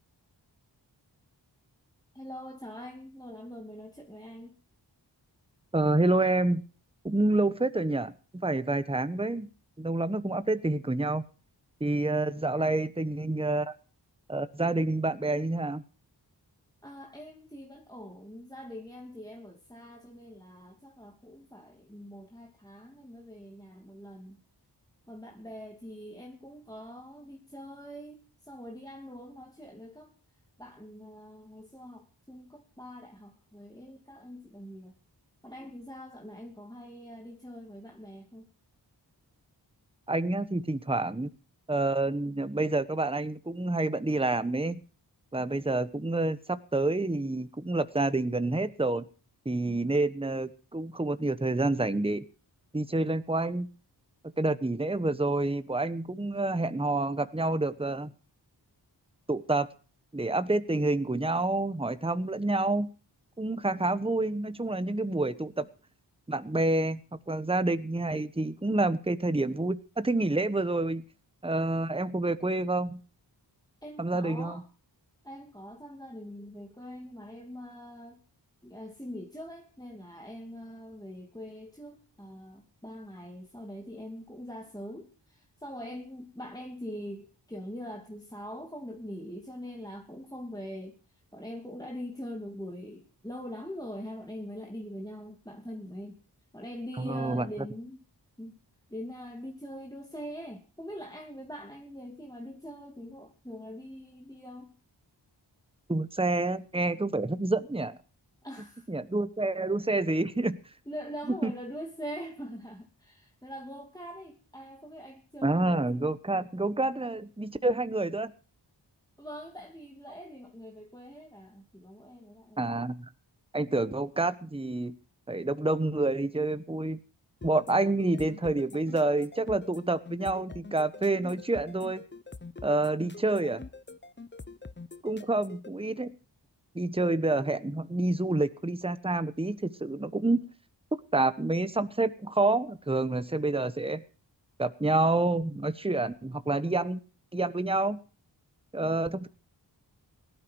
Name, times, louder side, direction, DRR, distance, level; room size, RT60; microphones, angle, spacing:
voice 1, 2.1-4.6 16.8-24.4 25.1-30.1 30.6-34.9 35.4-38.5 48.6-48.7 73.8-74.6 75.2-78.2 78.6-96.2 96.5-98.0 98.4-98.6 98.9-104.7 108.4-108.9 110.9-116.0 116.3-116.5 119.2-122.7, equal, 10° left, 1 dB, 2.7 m, -43 dB
voice 2, 5.7-6.6 7.0-9.5 9.8-11.2 11.8-13.8 14.3-15.8 40.1-41.3 41.7-44.8 45.3-49.1 49.4-52.3 52.7-53.7 54.2-58.1 59.3-59.7 60.1-62.9 63.4-65.7 66.3-67.0 67.3-71.0 71.4-73.0 74.0-74.6 97.0-97.7 105.9-108.0 108.9-110.7 111.3-111.5 115.4-118.3 122.6-123.1 123.5-125.0 125.3-127.0 127.4-132.0 132.6-133.6 135.0-136.1 136.7-140.5 141.1-144.0 144.6-147.0 147.3-148.0 148.7-149.3, right 2 dB, 15° right, 13 dB, 1.1 m, -28 dB
sound 1, 127.4-135.7, left 3 dB, 25° left, 0.9 m, -45 dB
18.5 x 12.5 x 4.7 m, 0.37 s
wide cardioid pair, 50°, 44 cm